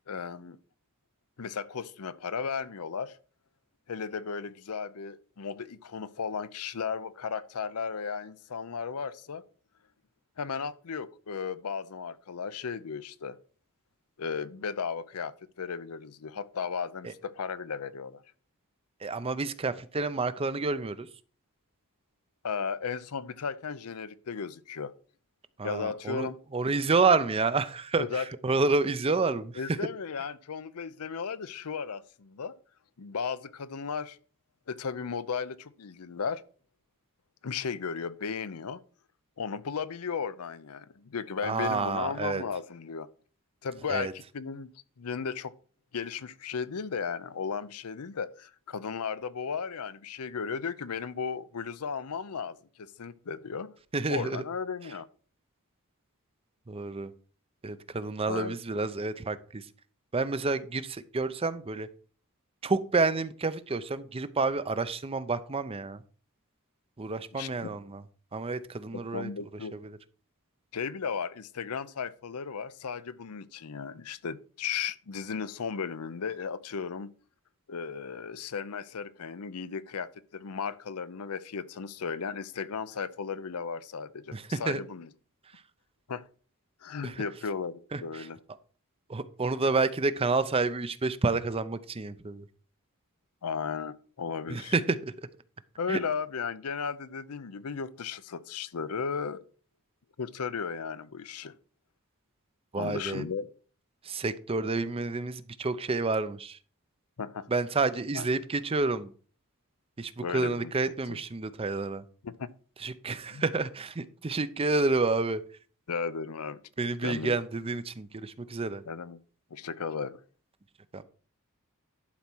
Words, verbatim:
Ee, mesela kostüme para vermiyorlar. Hele de böyle güzel bir moda ikonu falan kişiler, karakterler veya insanlar varsa hemen atlıyor e, bazı markalar. Şey diyor işte e, bedava kıyafet verebiliriz diyor. Hatta bazen E, üstte para bile veriyorlar. e, ama biz kıyafetlerin markalarını görmüyoruz. Ee, en son biterken jenerikte gözüküyor. Ya da Aa, onu, atıyorum onu izliyorlar mı ya? özel Oraları izliyorlar mı? izlemiyor yani çoğunlukla izlemiyorlar da şu var aslında. Bazı kadınlar e tabii modayla çok ilgililer. Bir şey görüyor, beğeniyor. Onu bulabiliyor oradan yani. Diyor ki ben benim bunu Aa, almam evet. lazım diyor. Tabii bu erkek Evet. bilincinde çok gelişmiş bir şey değil de yani olan bir şey değil de kadınlarda bu var yani bir şey görüyor diyor ki benim bu bluzu almam lazım kesinlikle diyor. Oradan öğreniyor. Doğru. Evet, kadınlarla Aynen. biz biraz evet farklıyız. Ben mesela girse, görsem böyle çok beğendiğim bir kıyafet görsem girip abi araştırmam bakmam ya. Uğraşmam İşte yani onunla. Ama evet, kadınlar oraya da kafamdaki uğraşabilir. şey bile var. Instagram sayfaları var. Sadece bunun için yani. İşte şu dizinin son bölümünde e, atıyorum e, Serenay Sarıkaya'nın giydiği kıyafetlerin markalarını ve fiyatını söyleyen Instagram sayfaları bile var sadece. Sadece bunun için. Yapıyorlar böyle. O- Onu da belki de kanal sahibi üç beş para kazanmak için yapıyordur. Aynen. Olabilir. Öyle abi yani genelde dediğim gibi yurt dışı satışları kurtarıyor yani bu işi. Onun Vay be. dışında Sektörde bilmediğimiz birçok şey varmış. Ben sadece izleyip geçiyorum. Hiç bu öyle kadarına dikkat konuşuyoruz. etmemiştim detaylara. Teşekkür Teşekkür ederim abi. Rica ederim abi. Beni Kendine bilgilendirdiğin için. Görüşmek üzere. ne demek. Hoşça kal abi. Hoşça kal.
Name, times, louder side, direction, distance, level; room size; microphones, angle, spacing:
voice 1, 0.1-0.6 1.4-3.2 3.9-9.4 10.4-13.4 14.2-18.2 22.4-24.9 25.6-26.4 28.0-28.3 29.6-32.5 33.0-34.2 34.7-36.4 37.4-38.8 39.4-43.1 43.6-44.7 45.0-45.5 45.9-53.7 54.1-55.1 58.3-58.6 67.4-67.7 69.1-69.7 70.7-77.1 77.7-85.1 86.1-86.2 86.8-88.4 93.4-94.7 95.8-99.4 100.2-101.6 102.7-103.5 107.2-107.5 108.1-108.3 110.2-110.7 111.1-111.2 112.2-112.5 113.3-113.4 115.9-116.6 117.0-117.3 118.9-119.2 119.5-120.2, left 6 dB, 80° left, 0.6 m, -35 dB
voice 2, 19.0-21.1 25.6-29.8 41.4-42.4 43.9-44.1 53.9-54.4 56.7-57.1 57.6-59.7 60.1-61.9 62.6-66.0 67.0-68.0 68.3-69.3 69.7-69.9 84.3-84.8 87.0-87.2 87.9-88.3 89.1-92.5 94.5-95.1 95.9-96.0 102.7-103.2 104.0-106.6 107.5-109.1 110.0-112.0 112.8-115.4 116.8-118.8 120.9-121.0, right 3 dB, 25° right, 0.6 m, -29 dB
11.5 x 4.3 x 6.1 m
head